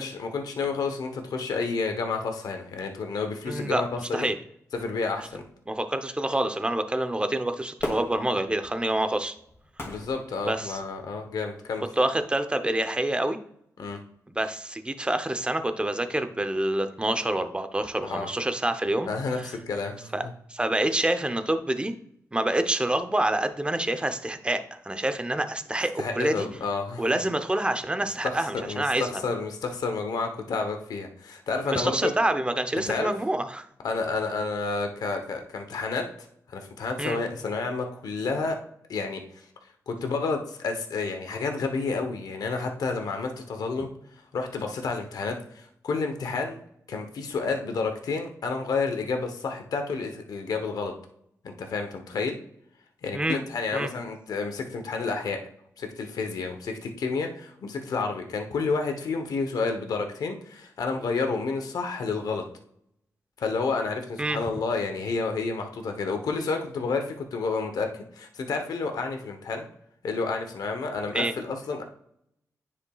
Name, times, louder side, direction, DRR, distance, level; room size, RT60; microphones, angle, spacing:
voice 1, 0.0-4.3 4.7-5.4 9.8-11.8 13.8-14.0 18.0-18.3 19.1-20.3 26.0-27.0 28.4-32.1 32.9-33.1 33.8-38.6 38.9-39.4 39.9-43.9 44.3-46.6 46.9-50.9 51.4-52.4 53.0-55.4 55.8-62.4 63.4-69.7 70.0-71.8, left 4 dB, 80° left, 5 dB, 0.9 m, -30 dB
voice 2, 3.5-3.8 4.1-4.4 5.7-9.3 10.5-10.8 12.0-13.4 14.3-19.1 20.1-20.2 20.5-21.9 22.3-26.5 27.0-29.1 31.7-33.7 37.0-37.2 53.1-53.4 53.7-53.9 64.2-64.4 71.1-71.3, right 1 dB, 15° right, 9 dB, 0.7 m, -27 dB
Fireworks, 7.8-11.1 11.7-11.8, left 2 dB, 45° left, 2.2 m, -39 dB
9.7 x 5.1 x 2.4 m, 0.72 s
cardioid pair, 70°, 6 cm